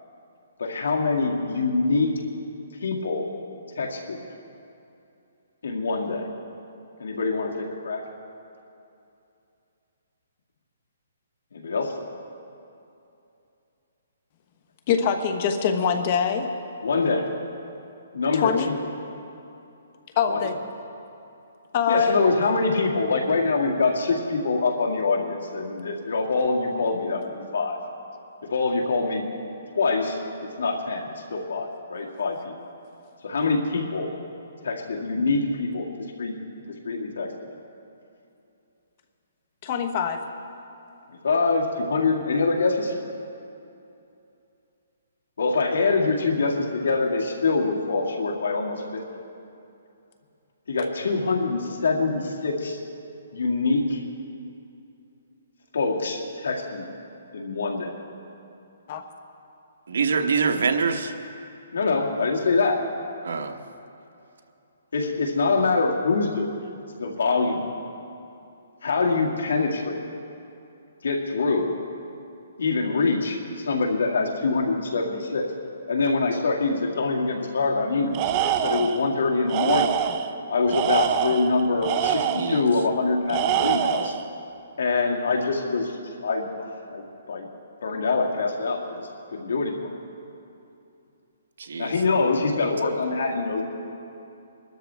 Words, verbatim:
but how many unique people texted you in one day? Anybody want to take a crack? Anybody else? You're talking just in one day? One day. Number twenty? Oh, the... Uh, yeah, so in other words, how many people, like right now we've got six people up on the audience, and if, if all of you called me, that would be five. If all of you called me twice, it's not ten, it's still five, right? Five people. So how many people texted, unique people, discrete, discreetly texted? twenty-five. twenty-five, two hundred, any other guesses? Well, if I added your two guesses together, they still would fall short by almost fifty. He got two hundred seventy-six unique folks texting in one day. These are these are vendors? No, no, I didn't say that. Oh. It's it's not a matter of who's doing it, it's the volume. How do you penetrate, get through, even reach somebody that has two hundred seventy-six? And then when I start, he said, don't even get me started on email. But it was one thirty in the morning. I was about through number sixty-two of one hundred emails. And I just was, I, I, I burned out, I passed out, I just couldn't do it anymore. Jeez. Now he knows he's got to work on that, he knows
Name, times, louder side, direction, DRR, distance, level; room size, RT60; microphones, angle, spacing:
voice 1, 0.6-2.2 2.8-3.3 3.8-4.4 5.6-6.3 7.0-8.0 11.5-12.0 16.8-17.3 18.1-18.7 20.3-20.5 21.9-27.8 28.5-29.2 29.8-32.5 33.2-34.1 34.6-35.9 36.2-36.3 36.8-37.3 41.1-42.9 45.4-49.0 50.7-52.8 53.3-54.0 55.7-56.9 57.3-57.9 61.7-62.8 64.9-66.5 67.0-67.7 68.8-70.0 71.0-71.8 72.6-73.4 73.7-75.5 75.9-78.1 78.6-80.0 80.5-84.1 84.8-87.5 87.8-89.9 91.8-93.6, left 3 dB, 80° left, 0 dB, 2.2 m, -24 dB
voice 2, 14.9-16.5 18.4-18.7 20.2-20.6 21.7-22.2 39.6-40.2 58.9-59.0, left 7 dB, 35° left, 7 dB, 1.0 m, -23 dB
voice 3, 59.9-61.1 63.2-63.6 82.4-82.7 91.6-91.9, right 5 dB, 70° right, 5 dB, 1.1 m, -25 dB
Tools, 78.1-79.0 79.5-80.3 80.7-82.6 83.3-84.2, right 10 dB, 25° right, 0.5 m, -25 dB
23.0 x 13.0 x 3.5 m, 2.7 s
hypercardioid pair, 165°, 0 cm